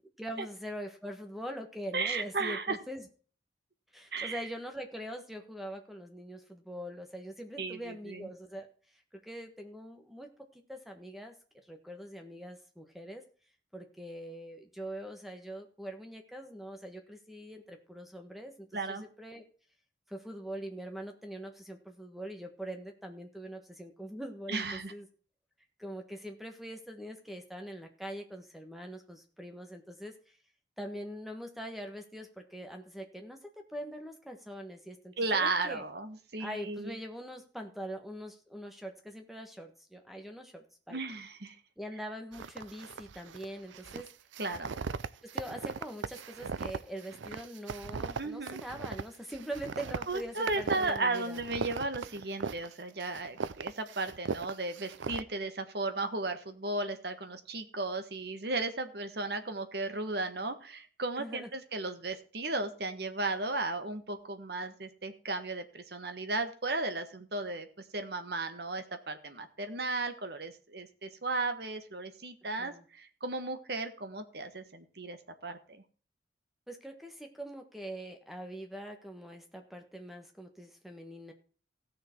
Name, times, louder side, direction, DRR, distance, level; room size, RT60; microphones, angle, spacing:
voice 1, 0.2-3.0 3.9-8.7 9.1-11.3 11.7-13.2 13.7-19.4 20.1-25.1 25.8-30.1 30.8-33.4 33.7-35.8 36.4-41.0 41.8-44.1 45.3-51.4 61.2-61.5 72.6-72.8 76.7-81.3, equal, ahead, 4 dB, 1.5 m, -43 dB
voice 2, 1.9-2.8 4.1-4.5 7.6-8.3 18.7-19.0 24.5-24.9 35.2-37.0 40.9-41.6 44.4-44.7 48.2-48.6 50.1-67.7 67.9-75.8, right 3 dB, 55° right, 9 dB, 1.4 m, -35 dB
sound 1, 42.3-43.4 43.7-52.7 53.0-55.2, right 5 dB, 85° right, 0.5 m, -39 dB
15.5 x 6.7 x 4.6 m, 0.41 s
head